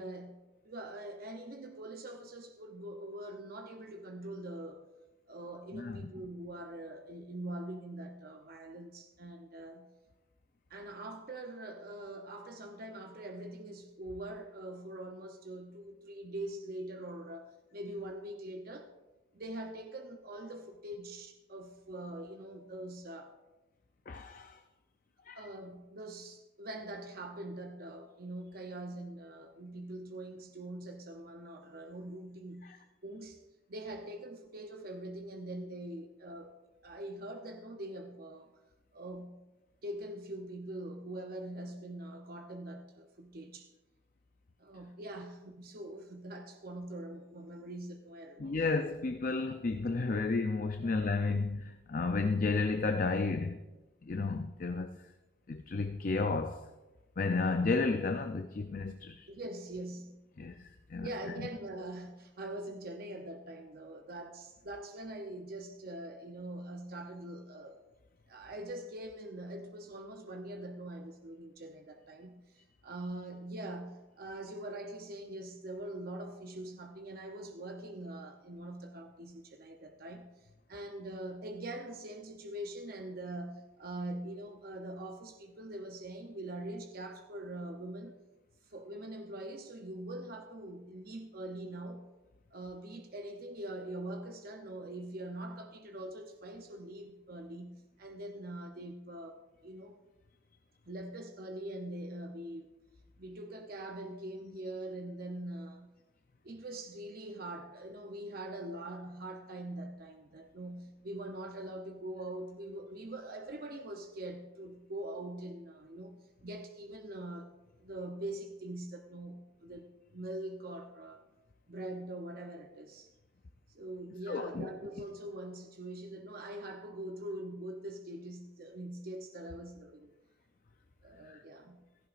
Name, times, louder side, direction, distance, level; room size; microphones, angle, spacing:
voice 1, 0.0-4.9 5.3-9.9 10.7-18.9 19.3-23.4 25.4-32.7 33.0-33.4 33.7-36.5 36.8-38.5 38.9-39.4 39.8-43.7 44.6-48.8 50.8-51.2 59.3-60.2 61.0-67.8 68.3-80.3 80.7-88.2 88.6-92.1 92.5-100.0 100.9-102.7 103.2-105.9 106.4-117.5 117.8-121.2 121.7-123.1 123.7-130.1 131.0-131.8, right 1 dB, 45° right, 0.7 m, -43 dB
voice 2, 5.7-6.1 24.1-24.6 25.3-25.4 48.4-53.6 54.1-55.0 55.5-56.6 57.2-59.3 60.4-61.1 61.4-61.5 124.3-124.7 131.3-131.4, left 3 dB, 40° left, 0.5 m, -32 dB
16.0 x 14.0 x 2.5 m
head